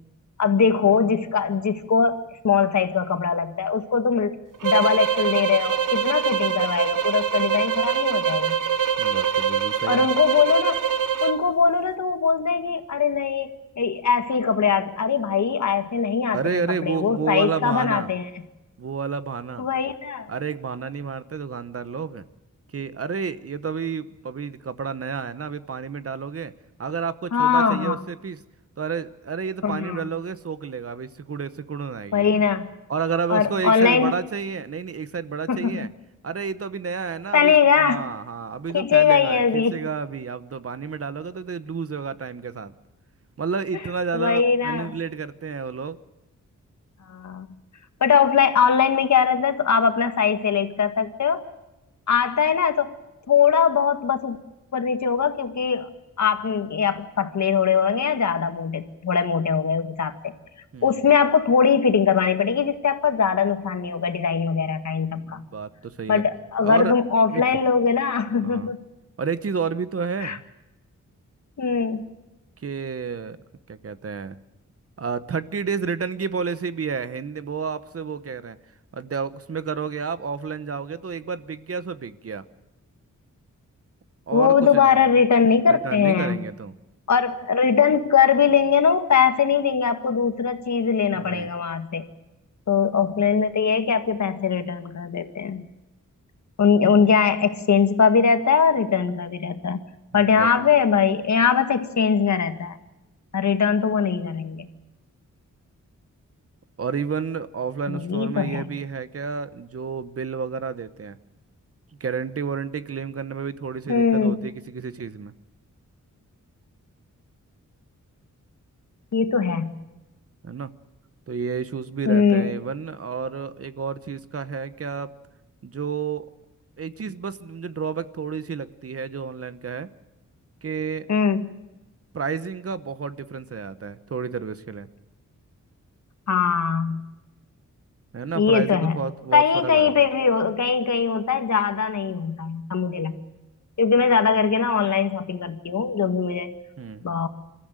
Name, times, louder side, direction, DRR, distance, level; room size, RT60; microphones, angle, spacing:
voice 1, 0.4-4.4 4.6-8.6 9.8-10.8 11.2-18.3 19.6-20.3 27.3-28.0 29.6-30.0 32.1-32.7 33.3-34.1 35.5-35.9 37.3-38.1 38.7-39.8 44.1-44.9 47.1-47.5 48.0-51.4 52.1-52.9 53.3-54.4 54.7-55.9 56.2-60.3 60.8-65.5 66.1-68.8 70.2-70.4 71.6-72.1 84.3-86.4 87.1-92.1 92.7-95.7 96.6-99.8 100.1-102.8 103.3-104.7 107.9-108.7 113.9-114.5 119.1-119.7 122.1-122.6 131.1-131.5 136.3-137.0 138.3-139.0 139.3-143.1 143.8-146.5 147.0-147.3, left 6 dB, 65° left, 8 dB, 1.9 m, -21 dB
sound 1, 4.6-11.4, right 8 dB, 80° right, 1.2 m, -24 dB
voice 2, 9.0-10.1 16.3-18.1 18.8-19.7 20.3-22.3 22.7-26.5 26.8-28.4 28.8-32.3 32.9-35.9 36.2-42.7 43.4-46.0 60.7-61.0 65.2-66.2 66.6-66.9 67.3-67.4 68.4-68.7 69.2-70.4 72.6-73.4 73.7-74.4 75.0-78.6 78.9-82.4 84.3-85.1 85.7-86.7 91.1-91.5 100.1-100.5 106.8-111.2 112.0-115.3 120.4-120.7 121.3-125.1 125.6-126.2 126.8-129.9 130.6-131.1 132.1-134.9 138.1-140.1 146.8-147.0, right 6 dB, 50° right, 14 dB, 1.0 m, -30 dB
27.5 x 14.5 x 9.0 m, 1.0 s
wide cardioid pair, 180°, 31 cm